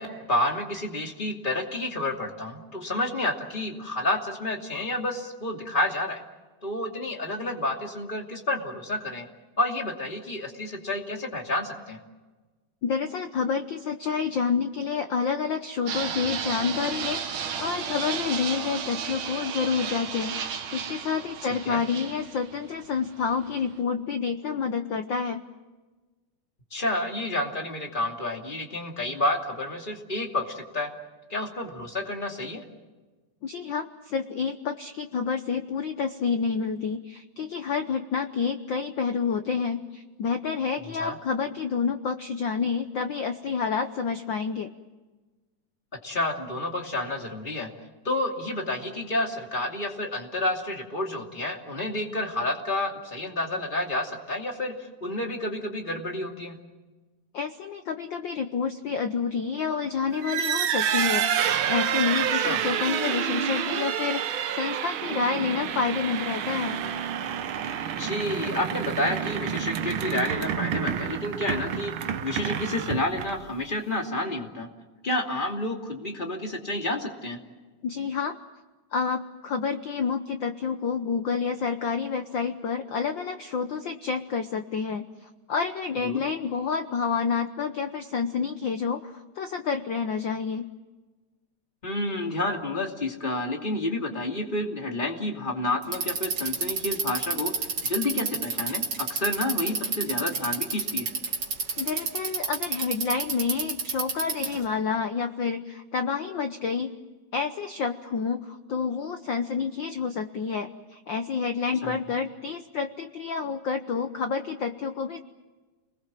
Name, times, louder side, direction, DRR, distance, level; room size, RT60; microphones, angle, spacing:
voice 1, 0.0-6.2 6.6-9.3 9.6-12.0 21.7-21.8 26.7-30.9 31.3-32.6 41.0-41.2 46.0-47.7 48.0-56.5 62.3-62.6 67.9-74.7 75.0-77.4 86.0-86.2 91.8-101.1 111.8-112.0, left 1 dB, 15° left, 2 dB, 2.5 m, -30 dB
voice 2, 12.8-25.4 33.4-44.7 57.3-66.8 77.8-78.4 78.9-90.7 101.8-106.9 107.3-115.2, left 5 dB, 80° left, 7 dB, 1.0 m, -29 dB
Fixed-wing aircraft airplane, 15.9-23.8, right 7 dB, 85° right, 3.1 m, -34 dB
sound 1, 60.1-73.6, right 9 dB, 70° right, 1.3 m, -28 dB
Bicycle, 95.8-104.6, right 4 dB, 50° right, 4.1 m, -29 dB
30.0 x 21.0 x 7.6 m, 1.2 s
omnidirectional pair, 3.4 m